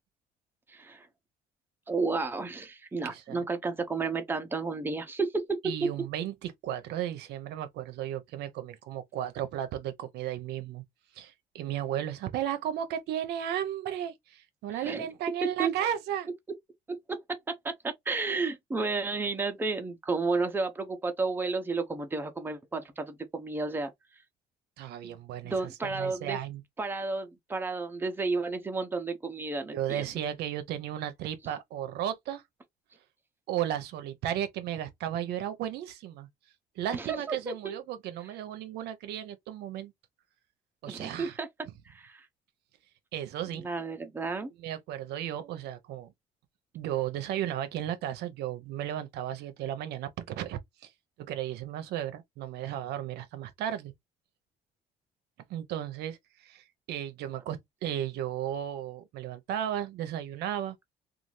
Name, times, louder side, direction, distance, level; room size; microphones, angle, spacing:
voice 1, 0.7-1.1 1.9-5.9 14.8-15.1 15.6-15.7 16.9-23.9 25.0-25.1 25.4-26.4 26.8-30.0 36.9-37.8 40.9-41.5 41.9-42.3 43.5-44.5, right 3 dB, 10° right, 0.6 m, -32 dB
voice 2, 3.0-3.4 5.6-10.8 11.1-16.3 24.8-25.5 25.8-26.6 29.7-32.4 33.5-36.3 36.8-39.9 40.8-41.4 43.1-43.7 44.6-46.1 46.7-50.9 51.2-53.9 55.5-60.8, right 11 dB, 80° right, 0.6 m, -34 dB
2.6 x 2.4 x 3.0 m
cardioid pair, 110°, 17 cm